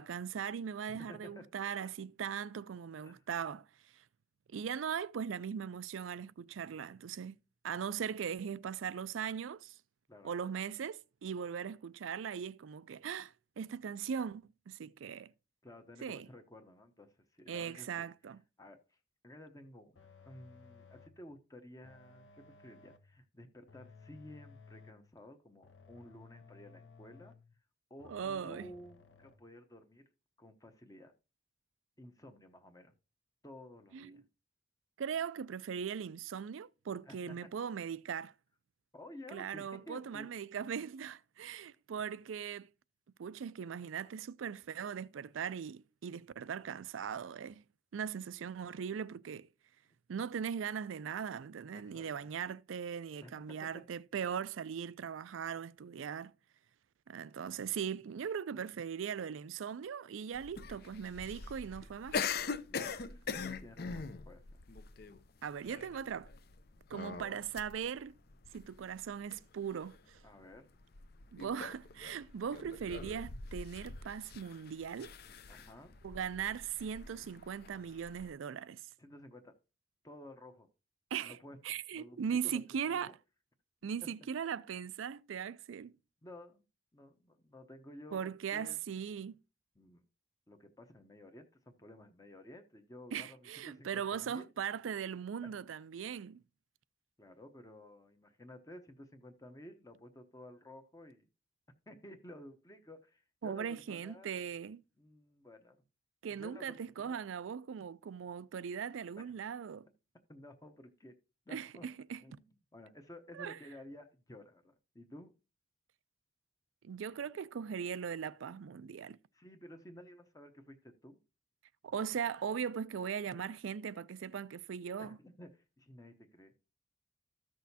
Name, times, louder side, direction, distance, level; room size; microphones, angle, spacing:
voice 1, 0.0-3.7 3.9-4.0 4.5-7.4 7.6-9.8 10.2-15.3 16.0-16.3 17.5-18.4 28.1-28.7 33.9-34.2 35.0-38.3 39.3-42.7 43.2-47.6 47.9-49.5 50.1-56.3 57.1-62.2 65.4-66.3 66.9-68.2 68.5-70.2 71.3-75.1 76.0-78.8 81.1-81.4 81.6-83.1 83.8-85.9 88.1-89.4 93.1-96.4 103.4-104.8 106.2-109.9 111.5-112.2 113.3-113.6 116.8-119.2 121.8-125.2, right 7 dB, 90° right, 0.4 m, -39 dB
voice 2, 0.9-1.5 3.0-3.2 10.1-10.3 15.6-18.1 18.6-19.0 19.2-27.3 27.9-30.1 30.4-31.1 32.0-32.9 33.4-34.2 37.1-37.5 38.9-40.3 51.7-52.3 53.2-53.8 62.7-64.6 67.1-67.4 70.2-70.7 75.4-75.9 79.0-79.5 80.0-80.7 81.2-81.6 81.9-82.6 82.9-83.1 86.2-86.6 86.9-88.8 89.8-90.0 90.5-94.5 95.4-95.6 97.2-101.3 101.9-104.4 105.0-105.8 106.3-107.3 109.2-109.3 110.3-111.2 111.5-111.8 112.2-115.3 119.3-121.2 125.0-126.5, left 1 dB, 20° left, 0.7 m, -53 dB
sound 1, 20.0-21.3 21.8-23.2 23.7-25.1 25.6-27.5 28.0-29.4, left 4 dB, 75° left, 0.9 m, -58 dB
sound 2, 60.3-78.3, left 5 dB, 55° left, 0.6 m, -43 dB
14.0 x 6.2 x 2.7 m
head